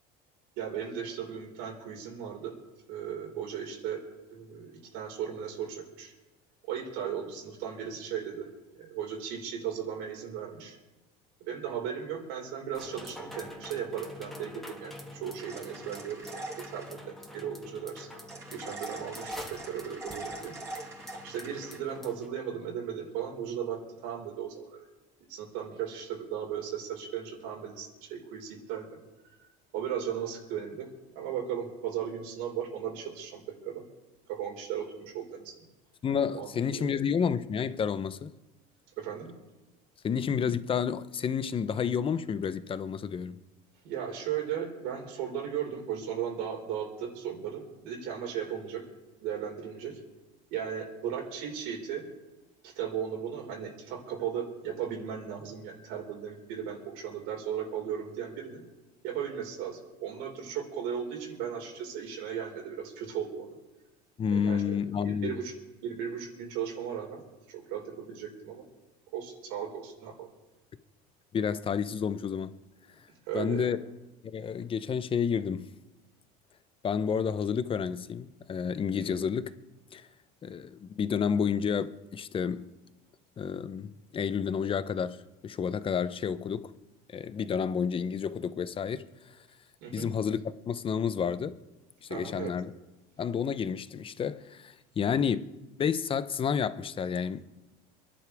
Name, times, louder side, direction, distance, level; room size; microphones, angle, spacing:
voice 1, 0.6-2.5 2.9-4.0 4.3-6.1 6.7-8.5 8.8-10.8 11.4-18.1 18.5-20.5 21.2-24.8 25.3-28.9 29.7-30.9 31.1-33.8 34.3-35.5 36.3-36.5 36.7-36.9 39.0-39.3 43.8-48.8 49.2-50.0 50.5-52.0 52.6-58.6 59.0-63.5 64.3-64.8 65.0-65.5 65.8-67.2 67.5-68.6 69.1-70.3 73.3-73.7 79.0-79.1 89.8-90.1 92.1-92.5, right 8 dB, 75° right, 5.1 m, -36 dB
sound 1, 12.7-22.3, left 1 dB, ahead, 2.6 m, -46 dB
sound 2, 15.4-16.9 18.3-21.8, right 2 dB, 15° right, 4.9 m, -42 dB
voice 2, 36.0-38.3 40.0-43.4 64.2-65.4 71.3-72.5 73.3-73.8 74.3-75.7 76.8-79.5 79.9-80.1 80.4-82.7 83.4-85.2 85.4-86.7 87.1-89.0 89.9-91.6 92.0-92.7 93.2-95.4 95.8-97.4, left 7 dB, 25° left, 0.8 m, -30 dB
28.0 x 11.5 x 3.6 m
cardioid pair, 125°, 20 cm